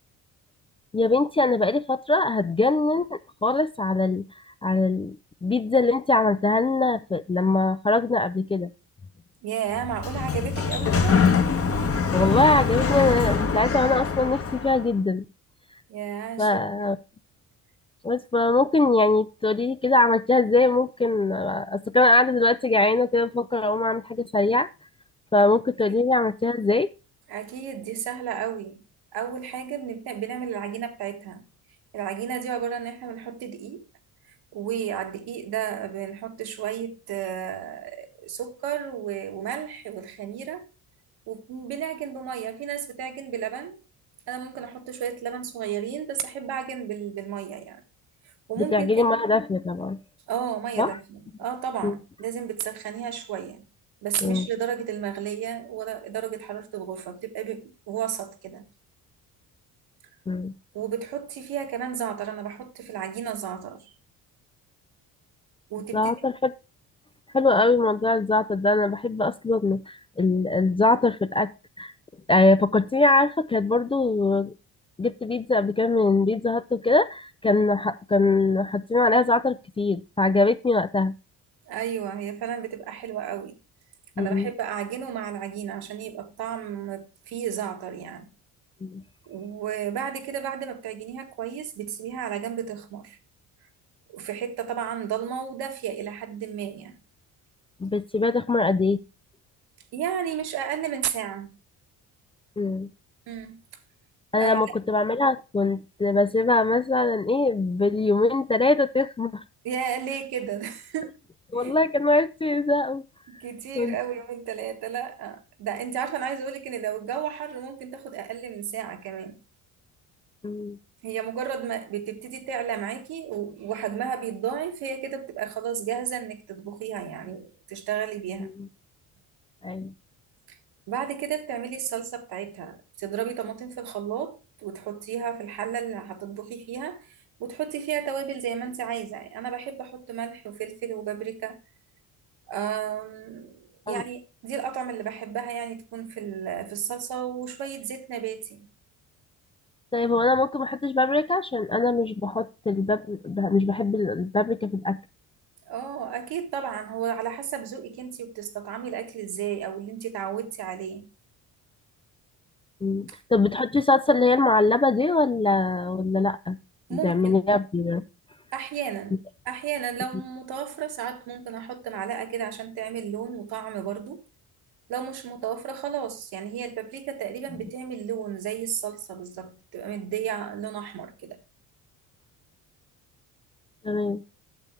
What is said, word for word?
يا بنتي انا بقالي فتره هتجنن خالص على ال... على البيتزا اللي انت عملتها لنا في... لما خرجنا قبل كده. ياه، معقولة عجبتك قوي كده؟ والله عجبتني أنا من ساعتها وانا اصلا نفسي فيها جدا. ياه، ف شاطرة. بس فممكن يعني تقولي لي كده عملتيها ازاي؟ ممكن اصل كمان قاعده دلوقتي جعانه كده بفكر اقوم اعمل حاجه سريعه، فممكن تقولي لي عملتيها ازاي؟ اكيد دي سهلة قوي. اول حاجة بنبدأ بنعمل العجينة بتاعتها. العجينة دي عبارة ان احنا بنحط دقيق، وعلى الدقيق ده بنحط شوية آه، سكر و- وملح والخميرة، وبنعجن بمية. في ناس بتعجن بلبن، انا ممكن احط شوية لبن صغيرين، بس احب اعجن بال- بالمية يعني. وممكن بتعجني ميه كمان دافيه طبعا؟ اه ميه صح. دافيه، اه مم. طبعا لازم بتسخنيها شويه، بس مش مم. لدرجه المغليه ولا درجه حراره الغرفه، بتبقى ب- وسط كده. مم. وبتحطي فيها كمان زعتر، انا بحط في العجينه زعتر. وتبتدي. زعتر؟ حلو قوي موضوع الزعتر ده، انا بحب اصلا ال- الزعتر في الاكل. آه، فكرتيني، عارفه كانت برضو جبت بيتزا قبل كده من بيتزا هات وكده، كان ح- كان حاطين عليها زعتر كتير فعجبتني وقتها. ايوه، هي فعلا بتبقى حلوه قوي. انا مم. بحب اعجنه مع العجينه عشان يبقى الطعم فيه زعتر يعني. وبعد كده، بعد ما بتعجنيها كويس، بتسيبيها على جنب تخمر في حته طبعا ضلمه ودافيه الى حد ما يعني. بتسيبها تخمر قد ايه؟ يعني مش اقل من ساعه. مم. مم. انا لما كنت بعملها كنت بسيبها مثلا ايه باليومين ثلاثه تخمر. يا ليه كده؟ والله كان وقتي يزهقوا. كتير كنت قوي يومين ثلاثة؟ لا، ده انت عارفة، انا عايزة اقولك ان لو الجو حر ممكن تاخد اقل من ساعة كمان. مم. هي مجرد ما بتبتدي تعلى معاكي و- وحجمها بيتضاعف، هي كده بتبقى خلاص جاهزة انك تطبخيها يعني وتشتغلي بيها. مم. أيوة. بعد كده بتعملي الصلصة بتاعتها، بتضربي طماطم في الخلاط وتحطيها في الحلة اللي هتطبخي فيها، وتحطي فيها توابل زي ما انت عايزة. يعني انا بحب احط ملح وفلفل وبابريكا. أم، يعني دي الأطعمة اللي بحبها، يعني تكون في ال- في الصلصة، وشوية زيت نباتي. طيب هو انا ممكن ما احطش بابريكا عشان انا مش بحط الباب، مش بحب البابريكا في الاكل. اه اكيد طبعا، هو على حسب ذوقك انتي وبتستطعمي الاكل ازاي، او اللي انتي اتعودتي عليه. مم. طب بتحطي صلصه اللي هي المعلبه دي ولا ولا لا؟ ممكن بتعمليها ب- احيانا. احيانا لو متوفرة، ساعات ممكن احط معلقة كده عشان تعمل لون وطعم برضو. لو مش متوفرة خلاص، يعني هي البابريكا تقريبا بتعمل لون زي الصلصة بالظبط، بتبقى مدية لون احمر كده. تمام.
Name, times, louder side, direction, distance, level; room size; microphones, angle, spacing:
voice 1, 0.9-4.2 4.6-5.2 5.4-8.7 12.1-15.2 16.4-17.0 18.0-24.7 25.3-26.9 48.6-50.0 50.8-51.0 51.8-51.9 54.2-54.5 60.3-60.5 65.9-66.5 67.3-71.5 71.8-71.9 72.3-74.5 75.0-81.1 84.2-84.5 88.8-89.0 97.8-99.0 102.6-102.9 104.3-109.4 111.5-113.0 113.8-113.9 120.4-120.8 128.4-128.5 129.6-129.9 143.9-144.0 149.9-155.0 162.8-166.6 166.9-168.0 183.8-184.2, left 3 dB, 15° left, 0.4 m, -22 dB
voice 2, 9.4-11.3 15.9-16.9 27.3-28.8 29.1-31.4 31.9-33.8 34.5-40.7 41.3-43.8 44.3-47.8 48.5-49.2 50.3-53.7 54.0-58.6 60.7-63.9 65.7-66.2 81.7-83.6 84.2-88.3 89.3-93.2 94.1-97.0 99.9-101.5 103.3-103.6 104.4-104.7 109.6-111.2 111.5-111.8 113.4-119.4 121.0-128.5 130.5-130.6 130.9-137.1 137.4-141.6 142.5-148.7 155.7-161.1 163.1-163.2 166.9-167.4 168.5-169.2 169.5-174.2 174.9-181.4, right 9 dB, 75° right, 1.8 m, -32 dB
Sliding door, 9.7-14.9, left 5 dB, 35° left, 1.3 m, -24 dB
8.9 x 6.9 x 4.4 m
cardioid pair, 90°, 38 cm